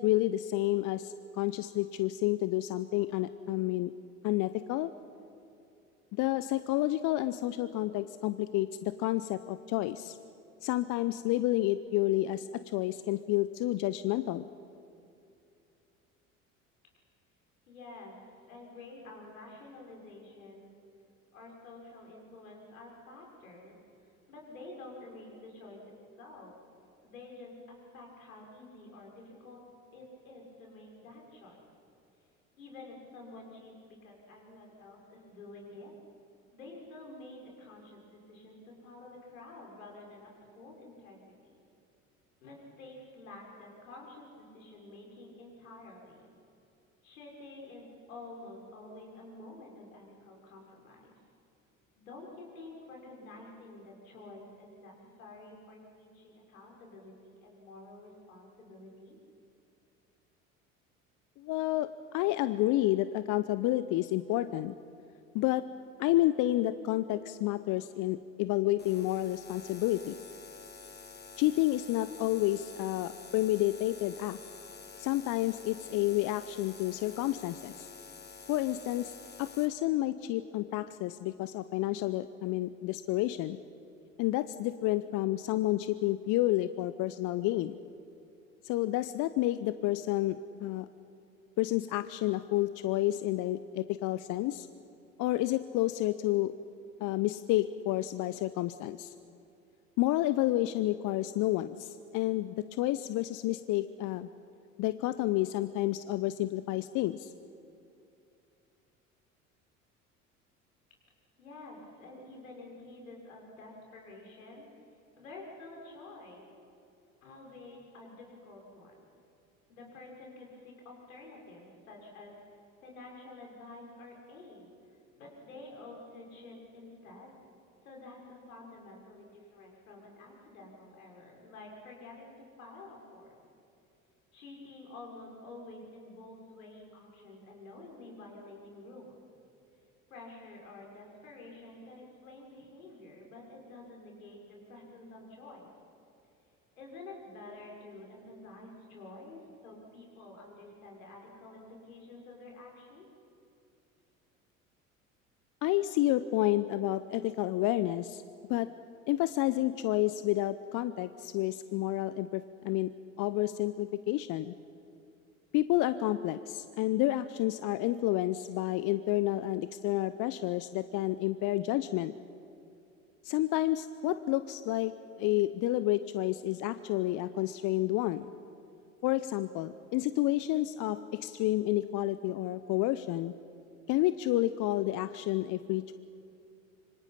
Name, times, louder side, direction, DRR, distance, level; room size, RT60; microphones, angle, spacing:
voice 1, 0.0-3.9 4.2-4.9 6.1-10.2 10.6-14.5 61.4-61.9 62.1-64.7 65.3-65.7 66.0-70.2 71.4-74.4 75.0-77.9 78.5-79.1 79.4-83.6 84.2-87.8 88.6-90.9 91.6-94.7 95.2-96.5 97.0-99.1 100.0-104.3 104.8-107.3 155.6-158.2 158.5-158.7 159.1-162.9 163.2-164.5 165.5-172.1 173.2-178.3 179.0-183.3 183.9-185.9, left 16 dB, 50° left, 13 dB, 0.8 m, -30 dB
voice 2, 17.7-20.7 21.3-23.7 24.3-26.5 27.0-29.6 29.9-31.7 32.6-35.9 36.5-41.6 42.4-46.3 47.0-51.2 52.0-59.2 111.4-114.7 115.2-116.4 117.2-119.1 119.7-124.7 125.2-127.4 127.8-133.5 134.3-139.2 140.1-145.7 146.8-153.1, left 2 dB, 75° left, -1 dB, 5.4 m, -49 dB
sound 1, 68.8-79.7, left 5 dB, 25° left, 2.2 m, -49 dB
26.0 x 25.0 x 5.6 m, 2.6 s
figure-of-eight pair, 65°, 40 cm